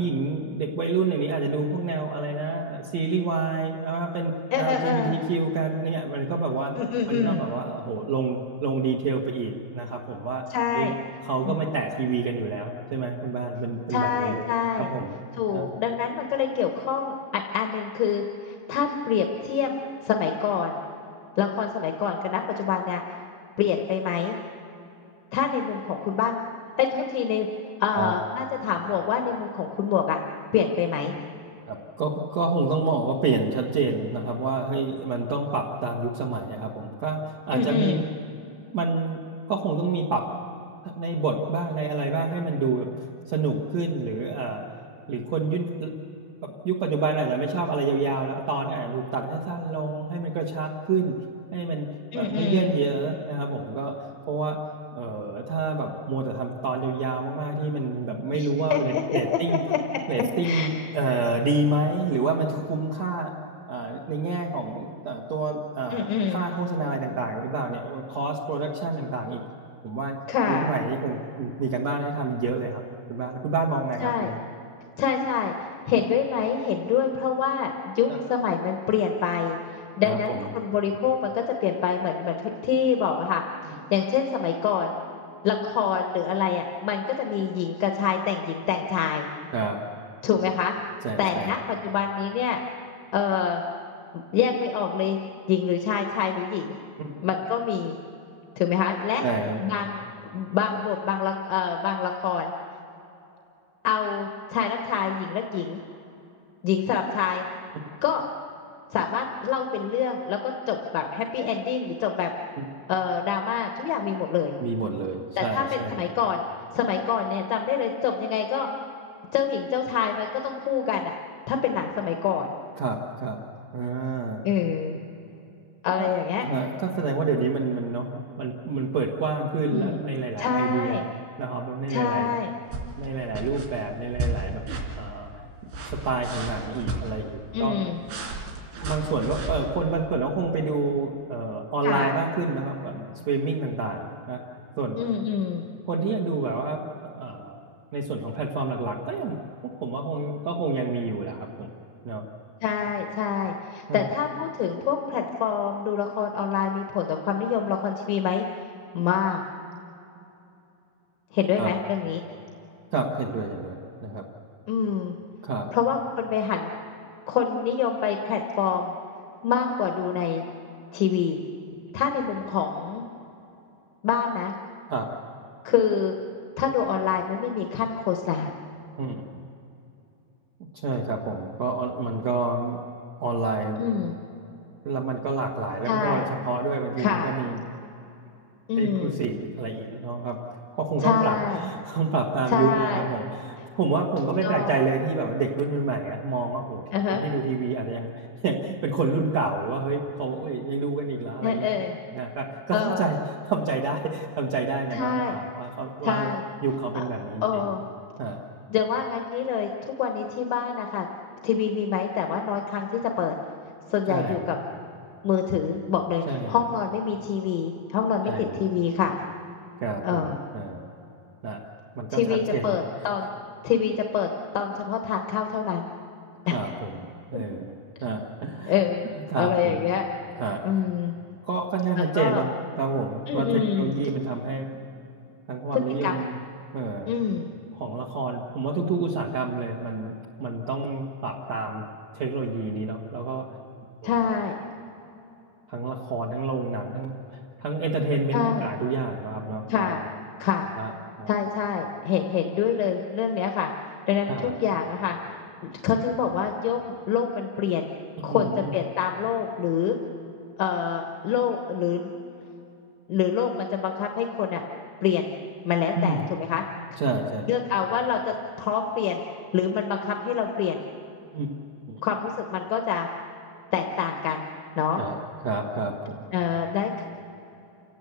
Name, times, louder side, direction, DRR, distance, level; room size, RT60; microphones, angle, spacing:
voice 1, 0.0-6.7 7.1-10.4 10.7-10.9 11.2-14.4 14.8-15.1 15.5-15.7 27.9-28.1 31.7-38.0 38.7-39.2 39.5-40.3 40.8-42.9 43.3-44.6 45.1-45.9 46.4-51.2 51.5-51.9 52.1-54.0 54.3-54.6 54.9-59.6 60.1-63.3 63.7-69.4 69.8-70.2 70.5-72.8 73.1-74.4 78.1-78.2 80.0-80.5 89.5-89.8 91.0-91.5 97.0-97.1 99.2-99.6 112.6-112.7 114.6-116.0 122.8-123.4 123.7-124.4 126.0-126.1 126.4-131.1 131.4-132.3 133.0-134.6 134.9-135.4 135.9-137.8 138.8-144.4 144.8-145.0 145.9-147.6 147.9-149.4 149.8-151.7 152.0-152.2 153.9-154.0 161.6-161.7 162.9-164.2 165.4-165.7 174.9-175.1 179.0-179.4 180.7-182.8 183.2-183.8 184.8-187.6 188.8-196.8 197.1-201.8 202.1-203.2 203.4-206.3 206.6-207.7 208.2-208.4 214.1-214.5 216.3-216.6 218.2-218.6 219.8-220.8 221.4-221.6 222.0-222.8 226.5-228.8 229.1-229.8 230.4-230.6 231.5-232.5 232.8-234.7 235.5-236.4 236.7-237.1 237.7-240.1 240.4-241.8 242.1-243.5 244.0-244.4 245.7-250.0 250.8-250.9 251.2-251.3 254.3-254.5 258.3-258.7 266.0-266.3 267.0-267.5 271.3-271.5 271.9-272.0 275.0-275.2 275.4-276.3, right 3 dB, 60° right, 2 dB, 1.8 m, -28 dB
voice 2, 4.5-5.2 6.8-7.4 10.5-10.9 11.5-11.6 13.9-14.9 15.4-19.8 20.0-20.8 21.4-23.0 23.6-24.4 25.3-26.4 26.8-27.5 27.8-30.2 30.5-31.1 37.5-38.0 52.1-52.7 58.3-59.8 60.4-60.7 65.9-66.4 70.3-70.7 74.0-74.3 75.0-75.6 75.9-79.6 80.0-85.0 85.4-89.3 90.2-90.7 91.2-92.6 93.1-93.6 94.3-95.2 95.5-96.8 97.2-98.0 98.6-99.3 99.6-100.0 100.3-102.5 103.8-105.8 106.6-107.4 108.0-108.2 108.9-110.4 110.7-112.3 112.9-114.5 115.4-116.4 116.7-118.7 119.3-121.1 121.5-122.5 124.5-125.0 125.8-126.5 129.7-130.0 130.4-131.0 131.9-132.5 137.5-138.0 141.8-142.1 145.0-145.7 152.6-158.5 158.9-159.4 161.3-162.2 164.7-165.2 165.7-166.7 167.3-169.0 169.4-170.4 170.9-171.4 171.9-173.0 174.0-174.5 175.7-176.2 176.6-178.5 183.8-184.2 185.9-186.3 187.0-187.3 188.7-189.2 191.0-191.6 192.5-193.0 194.4-194.7 196.9-197.2 201.4-202.0 202.7-203.1 204.9-205.4 206.0-206.4 207.0-207.1 207.4-207.8 208.7-211.1 211.4-213.4 213.9-214.6 215.2-219.2 220.0-220.4 222.1-223.3 223.6-224.3 224.6-225.9 226.5-226.6 227.3-227.4 228.7-229.1 229.4-230.1 230.6-231.1 232.0-232.4 233.3-233.9 235.7-236.2 237.1-237.5 244.0-244.6 248.3-248.7 249.7-250.0 250.4-250.7 251.3-253.7 254.1-255.2 255.8-256.8 257.1-257.9 258.2-260.0 260.6-262.1 263.1-264.6 265.0-265.3 265.7-266.7 267.5-269.2 269.5-270.8 272.0-273.1 273.7-274.5 274.8-275.0 276.3-277.0, left 8 dB, 90° left, 3 dB, 3.6 m, -26 dB
sound 1, 132.7-133.1 133.3-133.7 134.1-134.4 134.7-134.9 135.6-137.0 138.1-139.6, right 2 dB, 85° right, 5.6 m, -31 dB
29.0 x 18.0 x 8.1 m, 2.8 s
omnidirectional pair, 5.2 m